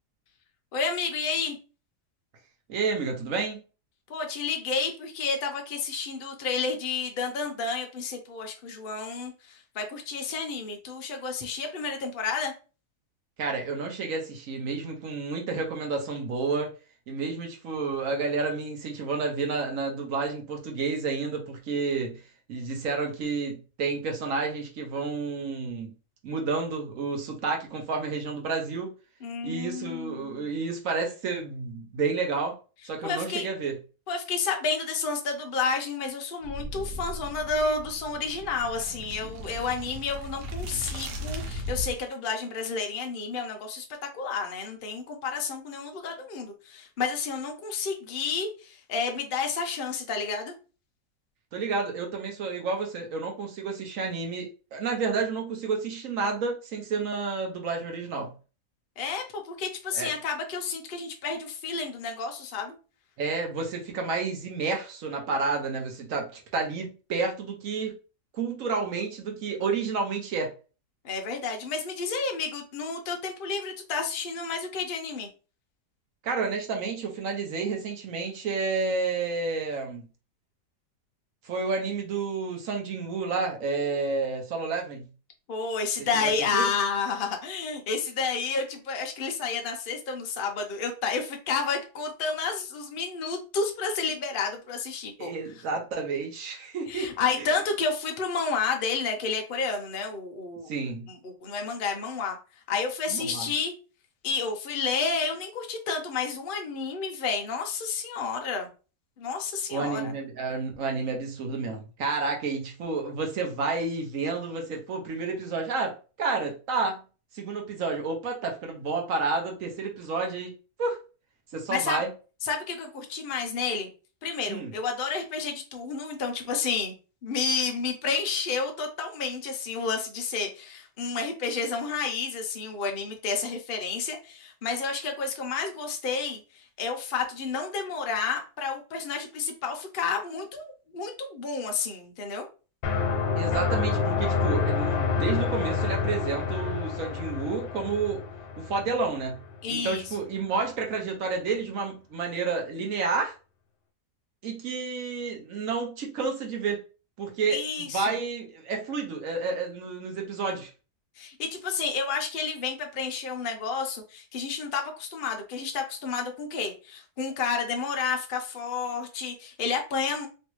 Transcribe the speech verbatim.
Oi, amigo, e aí? E aí, amiga, tudo bem? Pô, te liguei porque tava aqui assistindo o trailer de Dandandan e eu pensei, pô, acho que o João vai curtir esse anime. Tu chegou a assistir a primeira temporada? Cara, eu não cheguei a assistir, mesmo com muita recomendação boa, e mesmo, tipo, a galera me incentivando a ver na, na dublagem em português ainda, porque disseram que tem personagens que vão mudando o sotaque conforme a região do Brasil, e isso, Hum. e isso parece ser bem legal, só que Pô, eu eu não cheguei a fiquei, ver. pô, eu fiquei sabendo desse lance da dublagem, mas eu sou muito fãzona do, do som original, assim. Eu, eu anime, eu não consigo. Eu sei que a dublagem brasileira em anime é um negócio espetacular, né? Não tem comparação com nenhum lugar do mundo. Mas assim, eu não consegui, é, me dar essa chance, tá ligado? Tô ligado, eu também sou igual a você. Eu não consigo assistir anime. Na verdade, eu não consigo assistir nada sem ser na dublagem original. É, pô, porque, tipo assim, É, acaba que eu sinto que a gente perde o feeling do negócio, sabe? é, você fica mais imerso na parada, né? Você tá, tipo, tá ali perto do que culturalmente, do que originalmente é. É verdade. Mas me diz aí, amigo, no teu tempo livre tu tá assistindo mais o que de anime? Cara, honestamente, eu finalizei recentemente. É... Foi o anime do Sung Jin-woo lá, é... Solo Leveling. Pô, esse Você chegou a daí, assistir? ah, esse daí eu tipo, acho que ele saía na sexta ou no sábado. Eu tá, eu ficava contando as- os minutos pra ser liberado pra eu assistir, pô. Exatamente. Aí tanto que eu fui pro manhwa dele, né, que ele é coreano, né? O, o, Sim. o- não é mangá, é manhwa. Aí eu fui Vamos lá. assistir e eu fui ler, eu nem curti tanto, mas um anime, velho, nossa senhora. Nossa O senhora. anime, é, o anime é absurdo mesmo. Caraca, e tipo, você vai vendo, você, pô, primeiro episódio, ah, cara, tá. Segundo episódio, opa, tá ficando boa a parada. Terceiro episódio, aí, você só Mas sabe, vai. sabe o que que eu curti mais nele? Primeiro, Hum, eu adoro R P G de turno, então, tipo assim, me, me preencheu totalmente, assim, o lance de ser um RPGzão raiz, assim, o anime ter essa referência. Mas eu acho que a coisa que eu mais gostei é o fato de não demorar para o personagem principal ficar muito, muito bom, assim, entendeu? exatamente, porque, tipo, ele- desde o começo ele apresenta o Sung Jin-woo como o fodelão, né? Então, tipo, Isso. e mostra a trajetória dele de uma maneira linear e que não te cansa de ver. Porque Isso. vai. É fluido é- é- é no- nos episódios. E tipo assim, eu acho que ele vem pra preencher um negócio que a gente não tava acostumado. Porque a gente tá acostumado com o quê? Com o cara demorar, ficar forte. Ele apanha.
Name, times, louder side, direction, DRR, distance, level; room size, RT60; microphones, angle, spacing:
voice 1, 0.7-1.6 4.1-12.5 29.2-30.6 33.0-33.5 34.1-43.9 44.1-50.5 59.0-62.7 71.0-75.3 85.5-95.6 96.9-100.7 101.1-102.4 102.7-103.8 104.2-108.7 109.2-110.1 121.7-122.0 122.4-123.9 124.2-127.0 127.2-142.5 149.6-150.0 157.5-158.2 161.2-170.3, left 5 dB, 65° left, 3 dB, 0.5 m, -30 dB
voice 2, 2.7-3.6 13.4-16.7 17.1-22.2 22.5-25.9 26.2-28.9 29.4-32.5 32.9-33.8 51.5-58.3 59.9-60.1 63.2-67.9 68.3-70.5 76.2-80.1 81.4-85.1 86.0-86.6 95.2-97.6 100.7-101.1 103.1-103.5 109.7-117.0 117.3-120.5 120.8-121.0 121.5-122.1 124.5-124.7 143.4-148.2 148.6-149.4 149.7-153.4 154.4-156.8 157.2-157.6 157.9-160.7, right 4 dB, 60° right, 2 dB, 1.0 m, -30 dB
sound 1, 36.4-42.1, equal, 85° right, 1.2 m, -37 dB
sound 2, 142.8-149.5, left 5 dB, 85° left, 1.3 m, -28 dB
3.2 x 2.6 x 3.0 m, 0.34 s
omnidirectional pair, 1.7 m